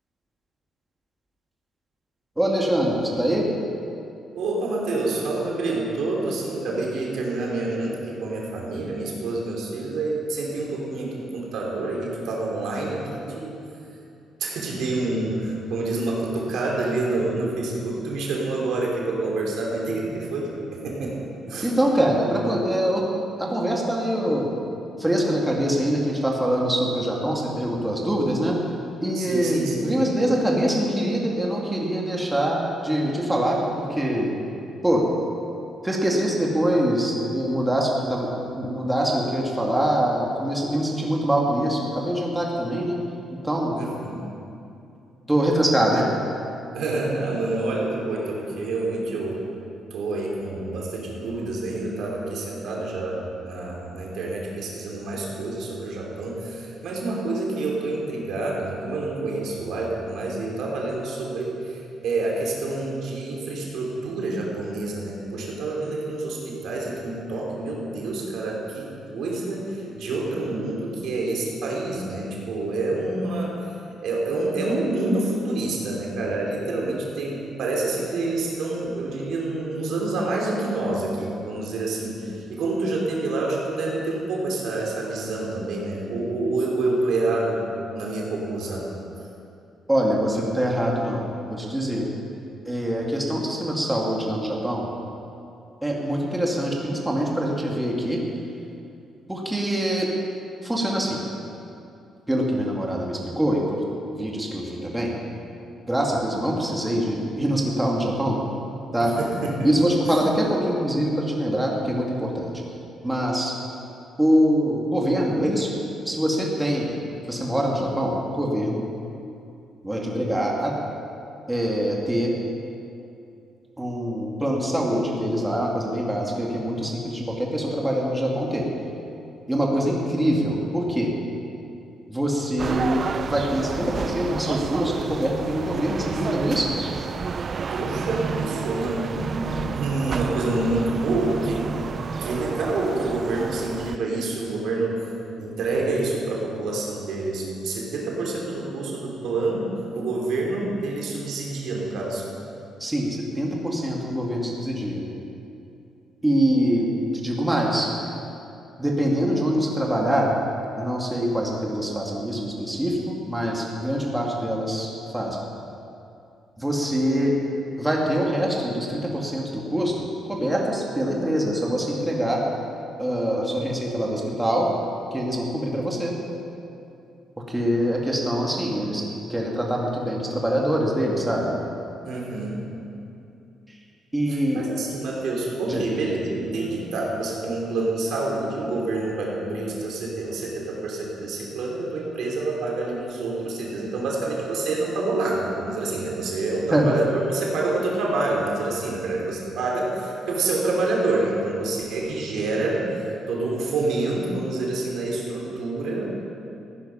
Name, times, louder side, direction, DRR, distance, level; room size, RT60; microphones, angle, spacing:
voice 1, 2.4-3.5 21.6-23.0 23.4-24.5 25.0-28.6 29.0-34.3 34.8-35.0 35.8-43.0 43.4-43.8 45.3-46.2 89.9-92.1 92.7-94.9 95.8-98.2 99.3-100.1 100.6-101.2 102.3-103.8 104.2-105.1 105.9-108.4 108.9-109.1 109.6-112.5 113.0-113.5 114.2-115.7 116.1-116.9 117.3-118.8 119.8-120.7 121.5-122.3 123.8-128.7 129.5-131.1 132.1-136.7 152.8-155.1 156.2-157.9 158.8-160.3 160.8-165.4 166.6-167.3 167.8-169.9 170.3-172.4 173.0-174.7 175.1-176.2 177.5-179.0 179.3-181.5 184.1-184.7 185.7-185.9 196.7-196.9, equal, 10° right, -2 dB, 2.3 m, -24 dB
voice 2, 4.3-13.6 14.4-21.7 29.1-30.0 43.8-44.2 46.7-49.4 49.9-73.6 74.0-87.6 87.9-88.9 109.0-109.7 110.0-110.2 137.7-141.8 142.2-145.0 145.4-152.2 182.0-182.6 184.3-202.9 203.3-206.1, right 2 dB, 75° right, -2 dB, 3.0 m, -27 dB
sound 1, 132.6-144.0, right 5 dB, 45° right, 0.4 m, -30 dB
15.0 x 10.5 x 5.8 m, 2.6 s
cardioid pair, 90°, 0 cm